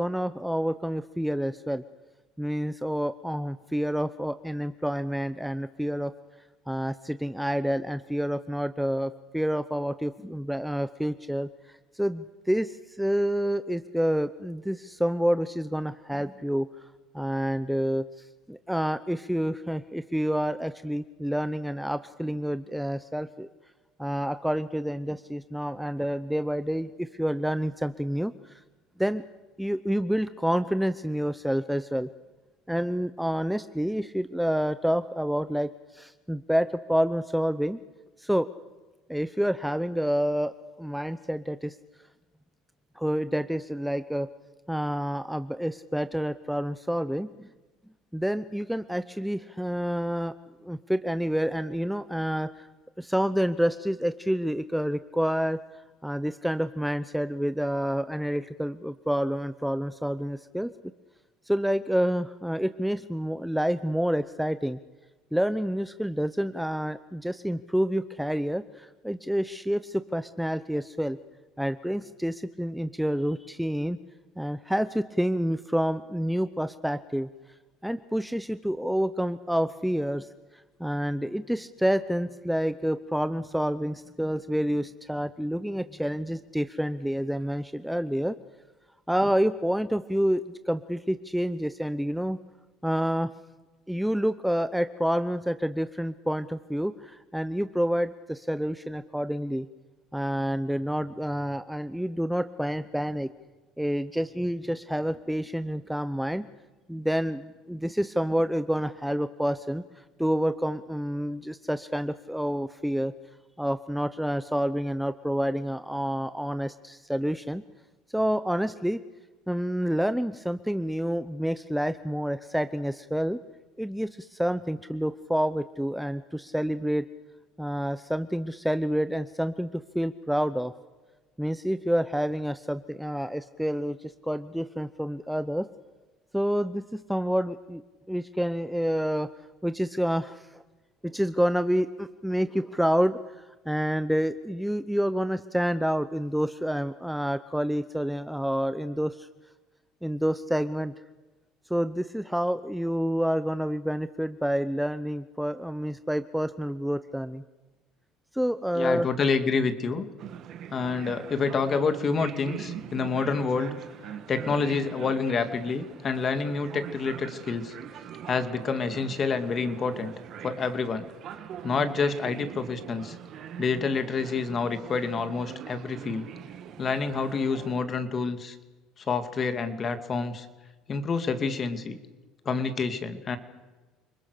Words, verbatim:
gonna overcome your fear as well. Means or um, fear of uh, unemployment, and fear of uh, sitting idle, and fear of not uh, fear of about your f- uh, future. So this uh, is uh, this is somewhat which is gonna help you. And uh, uh, if you if you are actually learning and upskilling yourself uh, according to the industry's norm, and uh, day by day if you are learning something new, then you you build confidence in yourself as well. And honestly, if you uh, talk about like better problem solving, so if you are having a mindset that is uh, that is like a, uh, a- is better at problem solving, then you can actually uh, fit anywhere. And you know uh, some of the industries actually re- uh, require uh, this kind of mindset with uh, analytical problem and problem solving skills. So like uh, uh, it makes mo- life more exciting. Learning new skill doesn't uh, just improve your career, it just shapes your personality as well. It brings discipline into your routine, and helps you think from new perspective, and pushes you to overcome our fears. And it strengthens like uh, problem solving skills, where you start looking at challenges differently, as I mentioned earlier. Uh, your point of view completely changes, and you know uh, you look uh, at problems at a different point of view, and you provide the solution accordingly. And not uh, and you do not pan- panic. Uh, just you just have a patient and calm mind. Then this is somewhat going to help a person to overcome um, just such kind of uh, fear of not uh, solving and not providing a uh, honest solution. So honestly, um, learning something new makes life more exciting as well. It gives you something to look forward to, and to celebrate, uh, something to celebrate, and something to feel proud of. Means if you are having a something uh, a skill which is quite different from the others, so this is somewhat which can uh, which is uh, which is gonna be make you proud. And uh, you you are gonna stand out in those um, uh, colleagues, or in, or in those in those segment. So this is how you are gonna be benefit by learning per, uh, means by personal growth learning. So Yeah, I uh, totally agree with you. And uh, if I talk about few more things, in the modern world, technology is evolving rapidly, and learning new tech-related skills has become essential and very important for everyone, not just I T professionals. Digital literacy is now required in almost every field. Learning how to use modern tools, software, and platforms improves efficiency, communication, and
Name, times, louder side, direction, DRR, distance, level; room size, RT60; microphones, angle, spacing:
voice 1, 0.0-1.8 2.4-6.1 6.7-16.9 17.1-23.5 24.0-28.6 29.0-29.2 29.6-32.1 32.7-37.8 38.2-38.5 39.1-40.5 40.8-41.8 43.0-44.3 44.7-47.5 48.1-50.3 50.6-52.7 53.0-55.6 56.0-60.7 61.5-64.8 65.3-71.2 71.6-74.0 74.4-77.3 77.8-80.3 80.8-88.4 89.1-92.4 92.8-93.3 93.9-99.7 100.1-103.3 103.8-106.5 106.9-113.1 113.6-117.6 118.1-119.0 119.5-123.4 123.8-127.0 127.6-130.7 131.4-135.7 136.3-137.8 138.1-139.3 139.6-140.6 141.0-149.3 150.0-150.9 151.7-157.4 158.3-159.1 159.9-160.0, equal, ahead, 11 dB, 0.8 m, -28 dB
voice 2, 158.7-160.0 160.7-163.7 164.3-167.7 168.3-170.1 170.4-171.0 171.6-173.2 173.6-176.3 176.8-178.6 179.0-180.5 180.9-182.0 182.4-183.4, left 4 dB, 35° left, 9 dB, 2.5 m, -28 dB
sound 1, 160.2-177.8, right 9 dB, 55° right, 2.3 m, -42 dB
29.0 x 21.0 x 6.7 m, 1.2 s
supercardioid pair, 110°, 0 cm